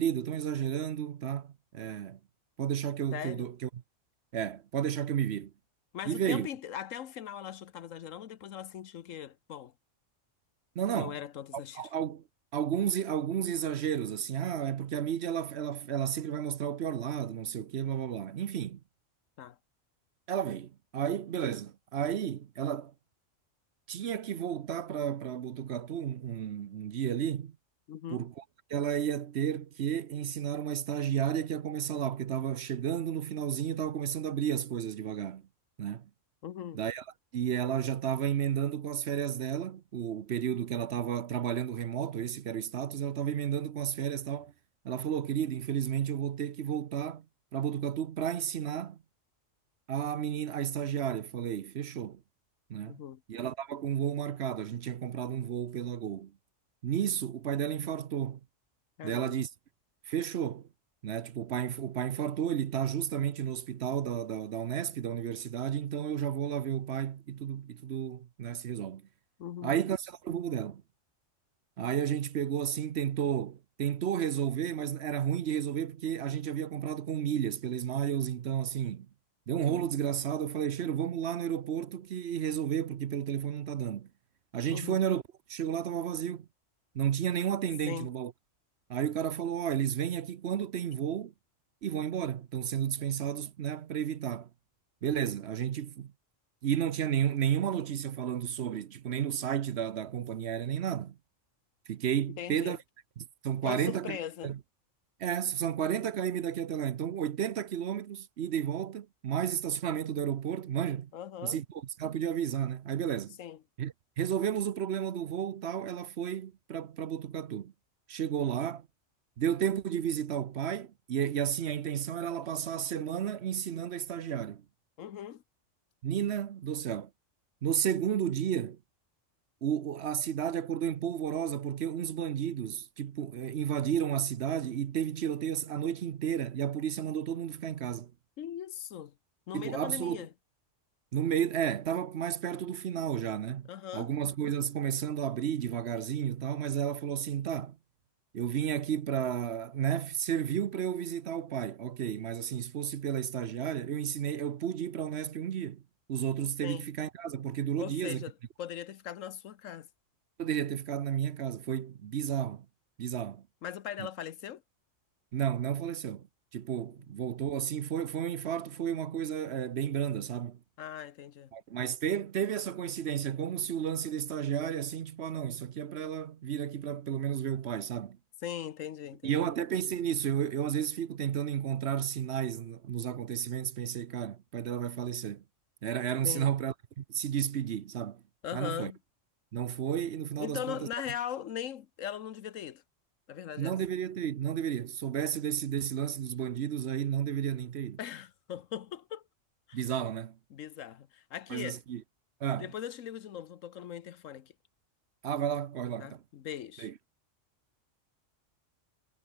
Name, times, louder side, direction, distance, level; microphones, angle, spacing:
voice 1, 0.0-2.2 2.6-3.7 4.3-5.5 6.0-6.5 10.8-11.2 11.7-12.2 12.5-18.8 20.3-22.9 23.9-27.5 28.1-28.3 28.7-35.4 35.8-36.1 36.7-37.0 37.3-44.5 44.8-47.2 47.5-49.0 49.9-52.2 52.7-53.0 53.3-56.3 56.8-58.4 59.0-59.5 60.1-60.7 61.0-69.0 69.6-70.8 71.8-79.1 79.5-84.1 84.5-85.2 85.5-86.5 86.9-88.3 88.9-91.3 91.8-94.5 95.0-96.1 96.6-101.2 101.9-102.8 103.2-104.2 104.4-104.6 105.2-111.1 111.4-113.4 113.8-117.7 118.1-118.9 119.4-124.6 126.0-127.1 127.6-128.8 129.6-138.1 139.5-140.3 141.1-147.8 148.3-155.8 156.1-158.2 160.4-162.7 163.0-163.4 164.0-164.1 165.3-166.3 166.5-170.6 171.5-178.2 179.2-185.4 185.8-188.2 188.5-188.9 189.5-190.8 193.6-198.0 199.7-200.4 201.5-202.0 202.4-202.7 205.2-206.2 206.8-206.9, right 9 dB, 60° right, 1.0 m, -32 dB
voice 2, 3.1-3.5 5.9-9.7 10.9-11.9 19.4-19.6 27.9-28.2 36.4-36.8 52.9-53.2 59.0-59.4 69.4-69.8 84.7-85.0 87.9-88.1 102.4-102.8 103.6-104.6 111.1-111.6 113.4-113.6 125.0-125.4 138.4-139.1 139.5-140.3 143.7-144.1 156.6-156.9 157.8-159.9 163.6-164.6 170.8-171.5 178.4-179.5 186.2-186.5 188.4-189.0 190.4-192.8 193.3-193.8 198.0-199.2 199.7-199.8 200.5-201.8 202.6-204.5 206.0-206.9, left 10 dB, 90° left, 1.3 m, -40 dB
omnidirectional pair, 1.3 m